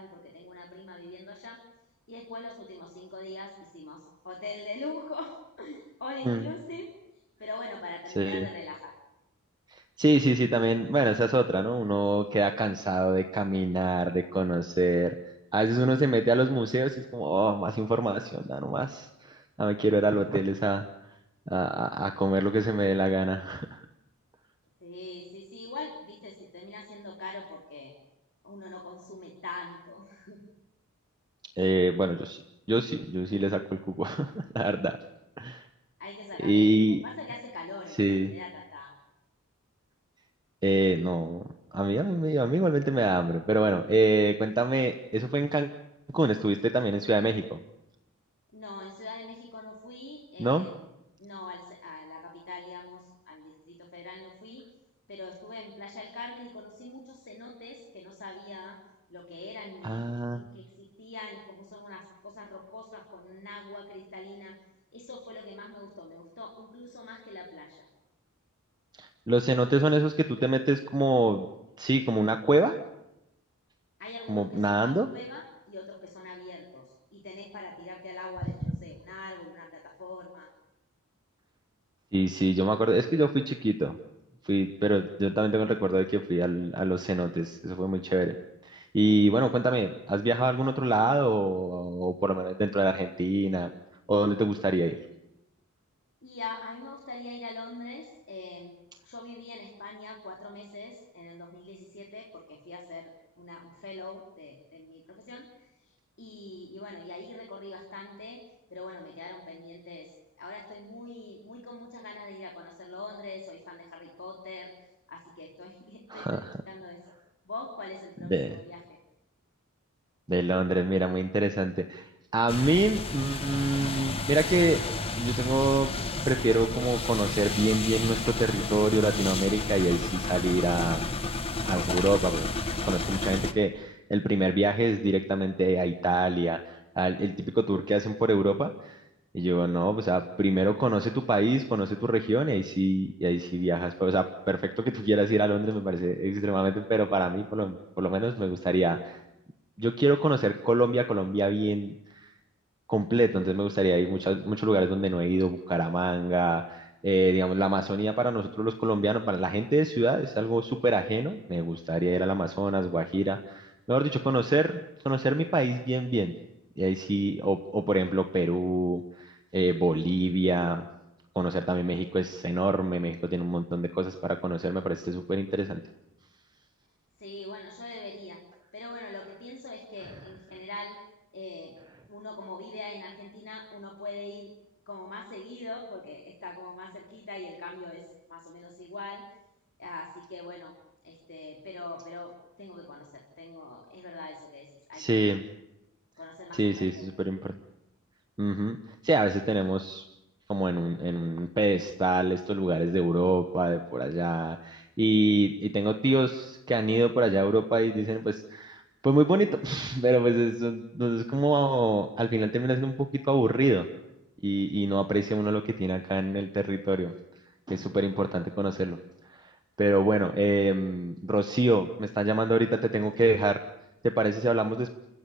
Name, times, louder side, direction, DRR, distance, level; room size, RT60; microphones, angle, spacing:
voice 1, 0.0-1.6 2.1-6.9 7.4-8.9 24.8-27.9 28.4-30.4 36.0-38.9 48.5-50.8 51.2-54.6 55.1-58.8 59.1-64.6 64.9-67.9 74.0-80.5 96.2-98.8 99.0-105.9 106.2-108.4 108.7-110.1 110.4-114.7 115.1-117.0 117.5-119.0 177.2-178.4 178.7-181.0 181.3-181.7 182.1-184.5 184.9-189.2 189.8-190.7 191.0-195.3 196.2-197.1, left 3 dB, 55° left, 1 dB, 3.4 m, -42 dB
voice 2, 9.7-15.1 15.5-20.8 21.5-23.8 31.6-32.4 32.7-34.9 35.4-35.6 36.4-37.0 38.0-38.3 40.6-41.4 41.7-45.7 46.1-47.6 50.4-50.7 59.8-60.4 69.0-71.5 71.8-72.7 74.3-75.1 82.1-83.9 84.4-88.3 88.6-93.7 94.1-95.0 116.1-116.5 118.3-118.6 120.3-124.8 125.2-125.9 126.2-131.1 131.6-132.5 132.8-139.0 139.3-149.2 149.8-152.3 152.9-164.8 165.0-166.3 166.8-170.9 171.3-175.8 195.0-195.4 196.5-197.6 198.4-198.8 199.0-200.0 200.5-213.9 214.4-217.1 217.7-219.0 219.3-219.4 219.8-223.6 224.0-224.9, right 1 dB, 20° right, 8 dB, 1.0 m, -26 dB
sound 1, 122.5-133.5, left 3 dB, 25° left, 1.3 m, -31 dB
29.5 x 15.0 x 8.5 m, 0.85 s
head